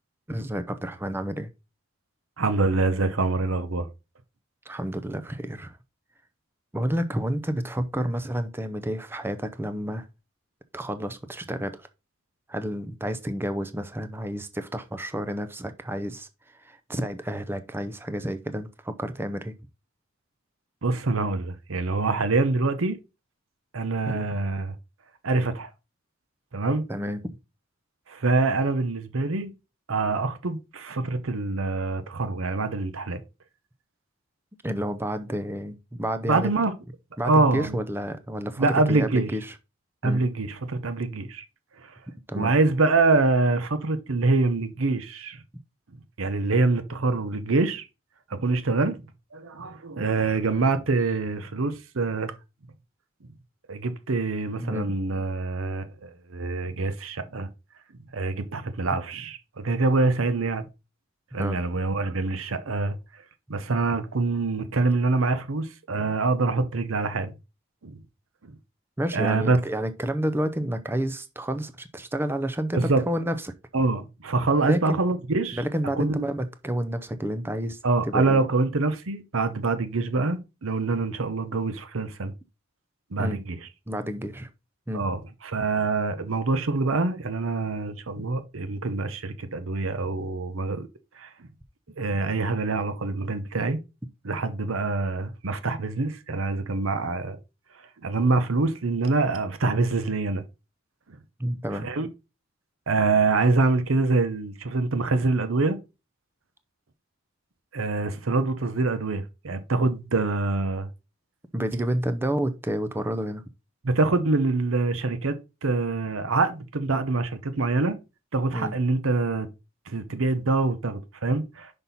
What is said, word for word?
ازيك يا عبد الرحمن عامل ايه؟ الحمد لله. ازيك يا عمر؟ ايه الاخبار؟ الحمد لله بخير. بقول لك، هو انت بتفكر مثلا تعمل ايه في حياتك لما تخلص وتشتغل؟ هل انت عايز تتجوز مثلا، عايز تفتح مشروع لنفسك، عايز تساعد اهلك، عايز حاجة زي كده؟ انت بتفكر تعمل ايه؟ بص انا هقول لك، يعني هو حاليا دلوقتي مم. انا قاري فاتحه. تمام. تمام. فانا بالنسبه لي آه، اخطب في فتره التخرج، يعني بعد الامتحانات. اللي هو بعد بعد بعد يعني ال- ما بعد الجيش، اه ولا ولا لا، فترة قبل اللي قبل الجيش. الجيش؟ قبل مم. الجيش، فتره قبل الجيش. تمام. وعايز بقى فتره اللي هي من الجيش، يعني اللي هي من التخرج للجيش اكون اشتغلت، آه، جمعت فلوس، آه، جبت مم. مثلا آه، آه، جهاز الشقة، آه، جبت حاجات من العفش، وكده كده ابويا يساعدني يعني. فاهم؟ اه. يعني ابويا هو اللي بيعمل الشقة. بس انا اكون متكلم ان انا معايا فلوس، آه، اقدر احط رجلي على حاجة. ماشي، آه، يعني بس الك- يعني الكلام ده دلوقتي انك عايز تخلص عشان تشتغل علشان تقدر بالظبط. تكون نفسك. اه فخل عايز بقى لكن اخلص ده جيش لكن بعد انت بقى اكون. ما تكون نفسك اللي انت عايز اه تبقى انا لو ايه؟ كونت نفسي بعد بعد الجيش بقى، لو ان انا ان شاء الله اتجوز في خلال سنة بعد مم. الجيش. بعد الجيش. مم. اه فموضوع الشغل بقى، يعني انا ان شاء الله ممكن بقى شركة ادوية او آه، اي حاجه ليها علاقه بالمجال بتاعي، لحد بقى ما افتح بيزنس. يعني عايز اجمع آه، اجمع فلوس لان انا افتح بيزنس ليا انا. تمام. فاهم؟ آه عايز اعمل كده زي ال- شفت انت مخازن الادويه، آه استيراد وتصدير ادويه. يعني بتاخد آه بتجيب انت الدواء وت... وتورده هنا. بتاخد من الشركات آه عقد، بتمضي عقد مع شركات معينه، تاخد حق مم. ان انت ت- تبيع الدواء وتاخده. فاهم؟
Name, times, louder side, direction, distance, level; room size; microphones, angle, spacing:
voice 1, 0.3-1.5 4.7-5.8 6.7-10.1 10.7-11.9 12.5-16.3 16.6-19.5 24.1-24.3 26.9-27.2 34.6-36.5 37.2-39.5 40.0-40.2 42.3-42.5 54.6-54.9 61.4-61.6 69.0-73.4 74.7-75.0 75.5-77.8 78.1-78.4 83.2-83.4 83.9-84.5 84.9-85.1 101.4-101.9 111.5-113.4 118.5-118.7, equal, 10° right, 0.5 m, -30 dB
voice 2, 2.4-3.9 20.8-23.0 23.7-24.8 25.2-25.7 26.5-26.8 28.1-29.5 29.9-33.2 36.3-36.7 37.2-37.8 38.6-39.3 40.0-41.4 41.8-41.9 42.3-45.4 46.2-47.9 48.3-49.0 49.3-52.3 53.7-57.5 58.1-60.7 61.3-63.2 63.5-67.3 67.8-68.0 68.4-68.5 69.1-69.6 72.7-73.0 73.7-75.6 76.0-76.3 77.8-82.3 83.1-83.6 84.9-90.9 91.2-91.3 92.0-93.8 94.2-97.4 98.0-100.4 101.7-102.1 102.9-105.8 107.7-110.9 113.8-118.0 118.3-119.5 119.9-121.8, right 3 dB, 80° right, 0.8 m, -25 dB
5.9 x 5.4 x 4.1 m
head